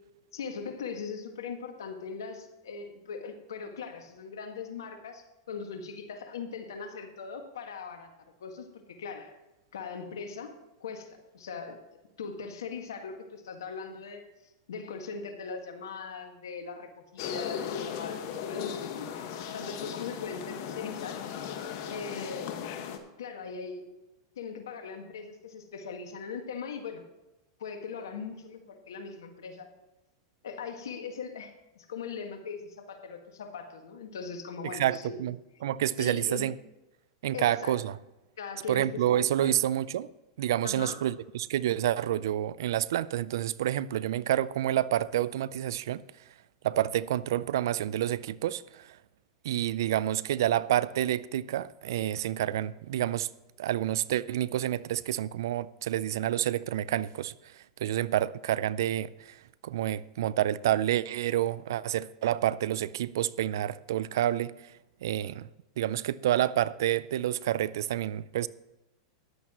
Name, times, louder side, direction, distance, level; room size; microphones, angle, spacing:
voice 1, 0.3-8.1 8.4-9.4 9.7-10.5 10.8-11.8 12.2-14.2 14.7-21.3 21.9-22.6 23.2-23.8 24.3-27.0 27.6-29.7 30.4-35.2 36.0-36.5 37.3-37.8 38.4-39.5 40.6-41.0, left 5 dB, 80° left, 1.7 m, -40 dB
sound 1, 17.2-23.0, left 8 dB, 60° left, 1.5 m, -37 dB
voice 2, 34.6-35.4 35.6-36.5 37.2-38.0 38.7-40.1 40.4-46.0 46.6-49.0 49.4-53.3 53.6-57.3 57.8-64.7 65.0-65.5 65.8-68.5, right 12 dB, 75° right, 0.5 m, -29 dB
14.0 x 11.0 x 3.0 m
hypercardioid pair, 110°, 2 cm